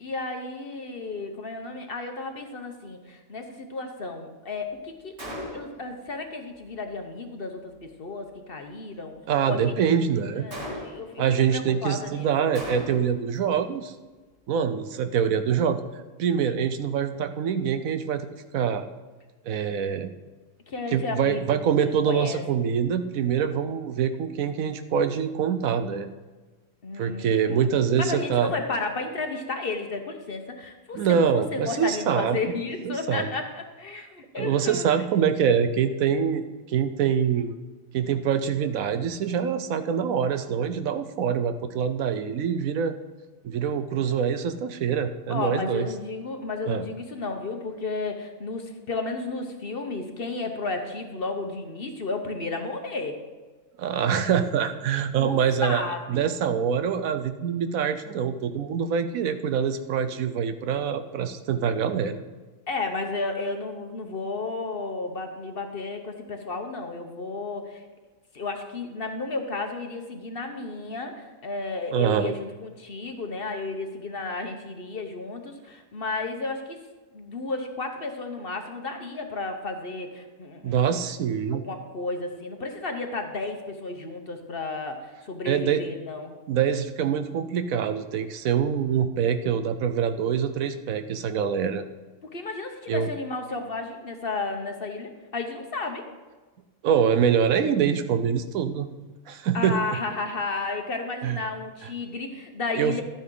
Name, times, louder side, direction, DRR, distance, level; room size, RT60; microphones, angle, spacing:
voice 1, 0.0-5.1 5.5-9.1 9.4-11.2 11.5-12.5 20.7-21.5 21.8-22.4 26.8-27.7 28.0-35.1 45.3-53.2 54.1-54.3 55.2-56.3 62.7-67.8 68.3-76.9 77.1-81.0 81.5-86.4 92.2-96.1 99.5-103.0, left 3 dB, 45° left, 5 dB, 1.0 m, -33 dB
Gunshot gunfire, 5.2-5.9 10.5-11.2 12.6-13.2, equal, 50° right, 2.7 m, -36 dB
voice 2, 9.3-10.5 11.2-13.9 14.5-15.8 16.2-18.3 18.5-18.9 19.4-20.1 20.9-26.1 27.0-28.6 30.9-32.4 32.8-33.3 34.4-37.6 37.9-43.0 43.4-45.9 46.7-46.8 53.8-62.2 71.9-72.3 80.6-81.6 85.5-85.8 86.5-91.8 92.9-93.1 96.8-98.9 99.3-99.8 101.2-101.4 102.8-102.9, right 7 dB, 70° right, 10 dB, 1.1 m, -25 dB
12.5 x 9.2 x 3.8 m, 1.3 s
omnidirectional pair, 1.5 m